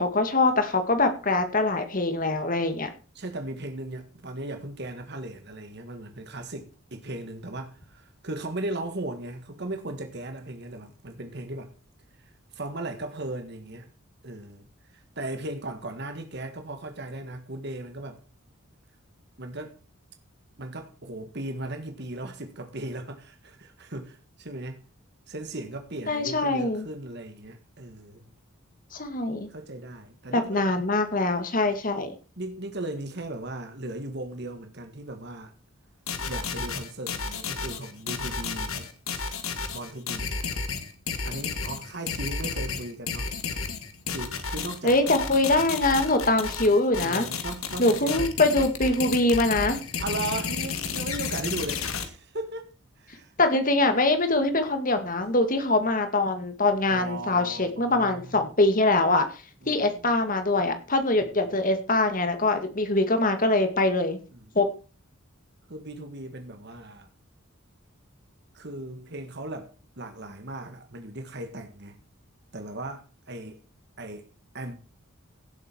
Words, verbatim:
เขาก็ชอบแต่เขาก็แบบแกรดไปหลายเพลงแล้วอะไรอย่างเงี้ยใช่แต่มีเพลงหนึ่งเนี่ยตอนนี้อย่าเพิ่งแกนะพาเลทอะไรเงี้ยมันเหมือนเป็นคลาสสิกอีกเพลงหนึ่งแต่ว่าคือเขาไม่ได้ร้องโหดไงเขาก็ไม่ควรจะแก๊สอะเพลงนี้แต่แบบมันเป็นเพลงที่แบบฟังเมื่อไหร่ก็เพลินอย่างเงี้ยเออแต่เพลงก่อนก่อนหน้าที่แก๊สก็พอเข้าใจได้นะ Good Day มันก็แบบมันก็มันก็โอ้โหปีนมาตั้งกี่ปีแล้วสิบกว่าปีแล้วใช่ไหมเส้นเสียงก็เปลี่ยนใช่ใช่เยอะขึ้นอะไรอย่างเงี้ยเออใช่เข้าใจได้แต่แบบนานมากแล้วใช่ใช่นี่นี่ก็เลยมีแค่แบบว่าเหลืออยู่วงเดียวเหมือนกันที่แบบว่าอยากไปดูคอนเสิร์ตก็คือของ บี ที บี บอล ทู บี อันนี้เขาค่ายคิวไม่เคยคุยกันเนาะเฮ้ยจะคุยได้นะหนูตามคิวอยู่นะหนูเพิ่งไปดู บี ทู บี มานะเอาล่ะยังไม่มีโอกาสได้ดูเลยแต่จริงๆอ่ะไม่ได้ไปดูที่เป็นคนเดียวนะดูที่เขามาตอนตอนงานซาวด์เช็คเมื่อประมาณสองปีที่แล้วอ่ะที่เอสปามาด้วยอ่ะเพราะหนูอยากเจอเอสปาไงแล้วก็ บี ทู บี ก็มาก็เลยไปเลยครบคือ บี ทู บี เป็นแบบว่าคือเพลงเขาแบบหลากหลายมากอ่ะมันอยู่ที่ใครแต่งไงแต่แบบว่าไอไอ I'm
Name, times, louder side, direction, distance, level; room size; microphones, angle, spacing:
voice 1, 0.0-2.9 26.1-26.9 28.9-29.5 30.3-32.1 44.8-47.2 47.8-49.8 53.4-59.3 59.7-64.2 64.6-64.7, left 2 dB, 40° left, 2.0 m, -23 dB
voice 2, 3.1-11.7 12.2-13.9 14.2-14.7 14.9-18.2 19.4-19.8 20.6-24.8 25.3-28.3 29.5-30.7 32.4-35.5 36.2-38.9 39.7-40.4 41.2-43.3 44.1-44.9 47.0-48.7 50.0-52.7 53.0-53.3 56.9-58.5 59.6-60.2 64.3-64.4 65.7-67.1 68.5-72.0 72.5-73.6 74.0-74.3 74.5-74.7, right 2 dB, 50° right, 1.7 m, -37 dB
sound 1, 36.1-52.0, left 5 dB, 85° left, 2.2 m, -32 dB
17.0 x 7.7 x 4.6 m
head